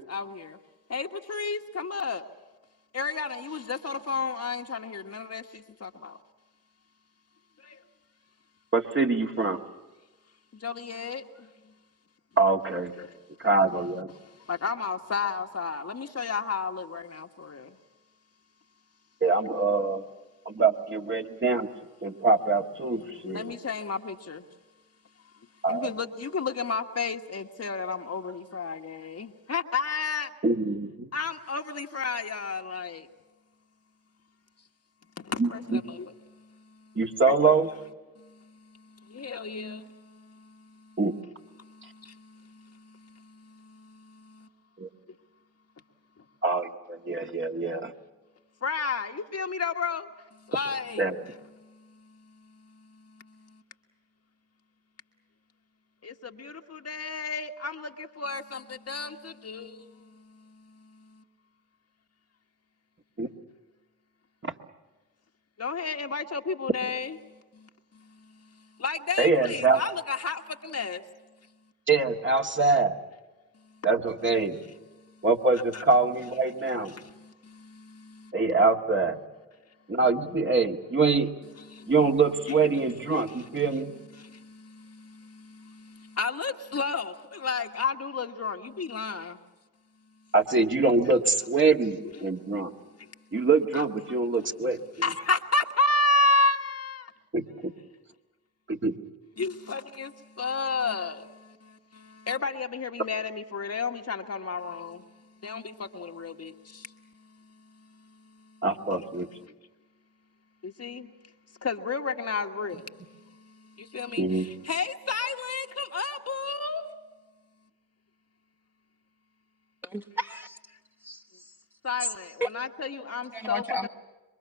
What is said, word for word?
out here. Hey, Patrice, come up. Ariana, you was just on the phone. I ain't trying to hear none of that shit you talking about. What city you from? Joliet. Oh, okay. Chicago, yeah. Like, I'm outside, outside. Let me show y'all how I look right now, for real. Yeah, I'm uh, I'm about to get ready down and pop out too. Shit. Let me change my picture. You can look. You can look at my face and tell that I'm overly fried, gang. I'm overly fried, y'all. Like, press that motherfucker. You solo? Hell yeah. Ooh. Oh yeah, yeah, yeah. Fry, you feel me though, bro? Like. Yeah. It's a beautiful day. I'm looking for something dumb to do. Go ahead and invite your people, Dave. Like, Dave, please. I look a hot fucking mess. Yeah, outside. That's what they. One person just called me right now. They outside. No, you see, hey, you ain't, you don't look sweaty and drunk. You feel me? I look slow. Like, I do look drunk. You be lying. I said you don't look sweaty and drunk. You look drunk, but you don't look sweaty. You funny as fuck. Everybody up in here be mad at me for it. They don't be trying to come to my room. They don't be fucking with a real bitch. I fuck with you. You see? It's because real recognize real. You feel me? Mm-hmm. Hey, Silent, come up, boo. Silent, when I tell you I'm so fucking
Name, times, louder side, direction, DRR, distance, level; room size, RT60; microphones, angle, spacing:
voice 1, 0.1-0.6 0.9-2.2 2.9-6.2 7.6-7.8 10.6-11.2 12.9-13.1 14.5-17.7 22.9-24.4 25.7-30.3 31.1-33.1 35.2-36.1 37.2-37.6 38.2-38.3 38.9-41.0 41.5-44.5 48.6-50.1 50.5-51.1 56.0-61.2 65.6-67.2 67.5-67.7 68.8-71.0 75.7-75.8 76.8-78.3 81.6-81.9 82.4-89.4 91.3-91.4 92.1-92.3 93.7-93.8 95.0-97.1 97.5-97.6 99.4-105.0 105.4-106.9 108.9-109.0 110.6-111.1 111.6-113.2 113.8-116.9 121.8-123.9, left 4 dB, 40° left, 5 dB, 1.6 m, -32 dB
voice 2, 8.7-9.6 12.4-12.9 13.4-14.1 19.2-20.0 20.5-21.7 22.0-23.5 25.6-25.9 30.4-31.1 35.4-35.8 37.0-37.7 41.0-41.1 44.8-44.9 46.4-47.9 51.0-51.2 63.2-63.3 64.4-64.5 69.2-69.8 71.9-73.0 73.8-74.6 75.2-76.9 78.3-79.2 79.9-81.3 81.9-83.9 90.3-92.7 93.3-94.8 97.3-97.7 98.7-98.9 108.6-109.3 114.2-114.5, right 3 dB, 30° right, 3 dB, 2.0 m, -24 dB
voice 3, 119.8-120.6 121.0-121.5 122.4-122.5 123.3-123.9, equal, 5° right, 1 dB, 1.5 m, -34 dB
27.0 x 23.0 x 7.2 m, 1.1 s
hypercardioid pair, 40°, 39 cm